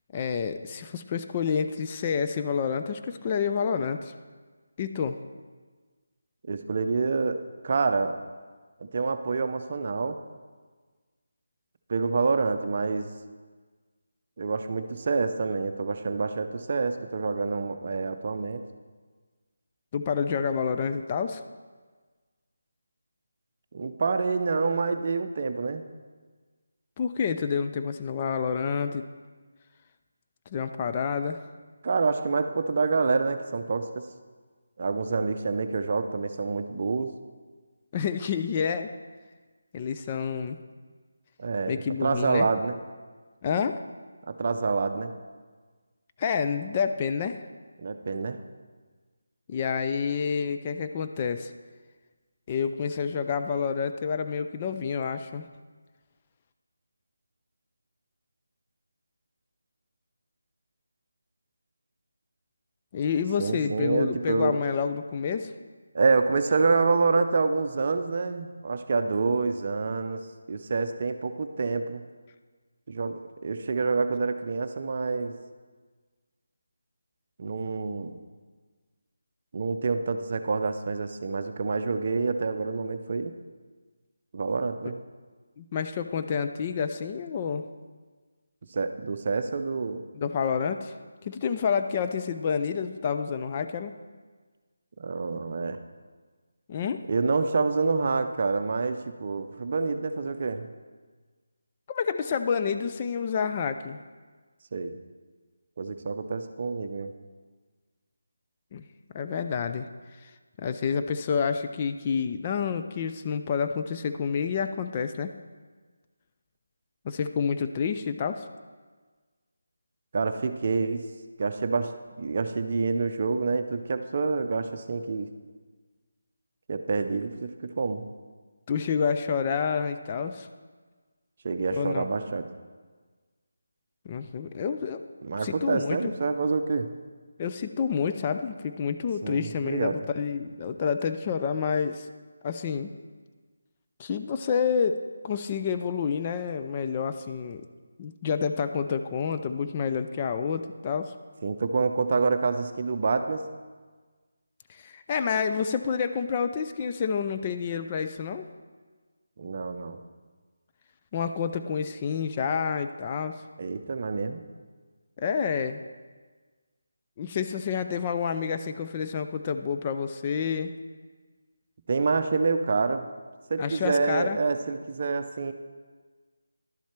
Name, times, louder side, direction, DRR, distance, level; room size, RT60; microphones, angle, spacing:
voice 1, 0.1-4.1 4.8-5.2 19.9-21.4 27.0-29.0 30.5-31.4 37.9-38.9 39.7-40.6 41.7-42.5 43.4-43.8 46.2-47.4 49.5-51.5 52.5-55.5 62.9-65.5 85.6-87.6 90.1-90.9 91.2-93.9 96.7-97.0 101.9-104.0 108.7-108.8 109.1-109.9 110.2-110.3 110.6-115.3 117.0-118.4 128.7-130.5 131.7-132.0 134.1-135.1 135.4-136.1 137.4-142.1 142.4-142.9 144.0-145.0 145.2-147.7 148.0-151.1 154.7-158.5 161.1-163.4 165.2-165.8 167.2-170.7 173.6-174.4, left 6 dB, 30° left, 8 dB, 0.4 m, -28 dB
voice 2, 6.5-7.4 7.6-8.2 8.8-10.2 11.9-13.1 14.4-18.6 23.7-25.8 31.8-34.1 34.8-37.1 41.4-42.8 44.3-45.1 47.8-48.4 63.4-64.6 65.9-72.0 72.9-75.3 77.4-78.2 79.5-83.3 84.3-85.0 88.7-90.0 95.0-95.8 97.1-100.7 104.7-105.0 105.8-107.1 120.1-121.1 121.4-125.3 126.7-128.1 131.4-132.5 135.2-136.9 139.2-140.0 151.4-153.5 159.4-160.0 163.6-164.4 171.9-173.1 173.5-175.5, right 4 dB, 45° right, 9 dB, 0.6 m, -27 dB
11.5 x 7.1 x 4.5 m, 1.4 s
figure-of-eight pair, 155°, 0 cm